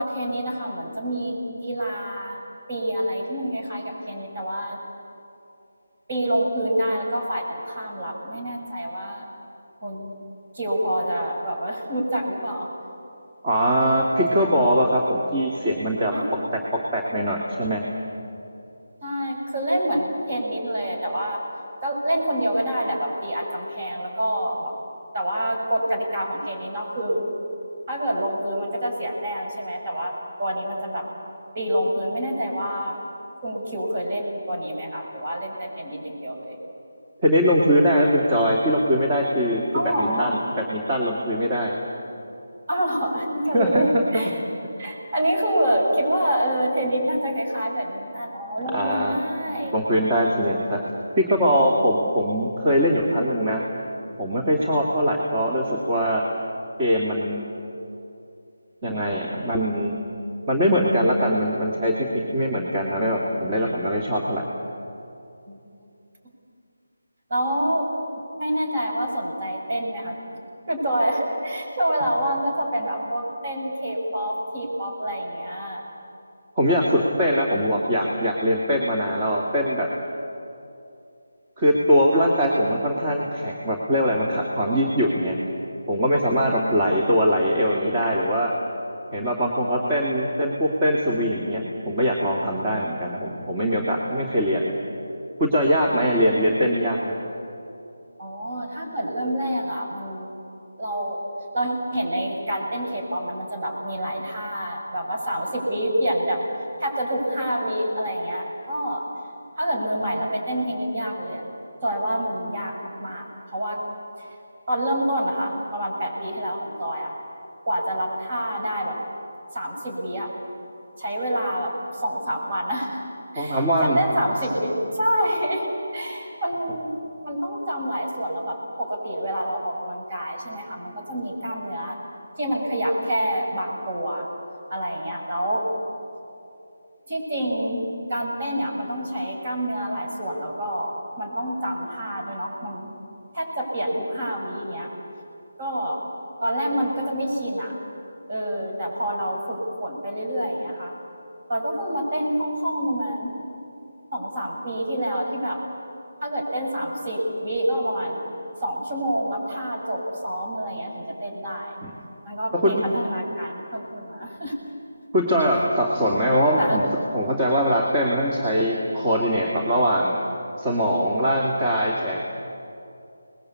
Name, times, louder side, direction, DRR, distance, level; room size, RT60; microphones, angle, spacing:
voice 1, 0.0-2.4 2.7-4.8 6.1-9.3 9.8-10.2 10.5-12.7 14.4-14.5 16.1-16.3 19.0-21.4 21.8-24.7 25.1-27.3 27.9-30.1 30.4-31.1 31.6-33.0 33.4-36.6 39.7-40.4 42.7-44.4 44.8-49.8 65.5-65.6 67.3-67.9 68.4-70.2 70.7-75.8 82.1-82.3 86.4-87.1 95.8-96.5 98.2-100.3 100.8-101.2 101.5-106.4 106.8-109.0 109.6-111.4 111.8-113.8 114.2-114.3 114.7-117.1 117.7-119.0 119.5-120.3 121.0-123.0 123.3-125.6 125.9-132.0 132.4-134.3 134.7-135.6 137.1-137.8 138.1-142.9 143.3-144.9 145.6-146.0 146.4-147.7 148.3-150.9 151.5-153.3 154.1-155.6 156.2-158.3 158.6-161.8 162.3-164.5 166.6-166.9, equal, 40° right, 0 dB, 7.0 m, -27 dB
voice 2, 13.4-16.1 16.9-17.8 37.2-40.4 40.7-41.8 43.5-44.0 48.7-49.2 49.7-50.8 51.2-53.6 54.2-56.2 56.8-57.4 58.8-59.9 60.5-64.5 76.6-79.9 81.6-85.4 85.9-88.5 89.1-94.8 95.4-97.2 123.4-124.0 161.8-161.9 162.5-162.9 165.1-166.8 167.1-170.2 170.6-172.2, equal, 25° right, -3 dB, 2.6 m, -22 dB
29.5 x 21.0 x 8.4 m, 2.6 s
figure-of-eight pair, 165°, 0 cm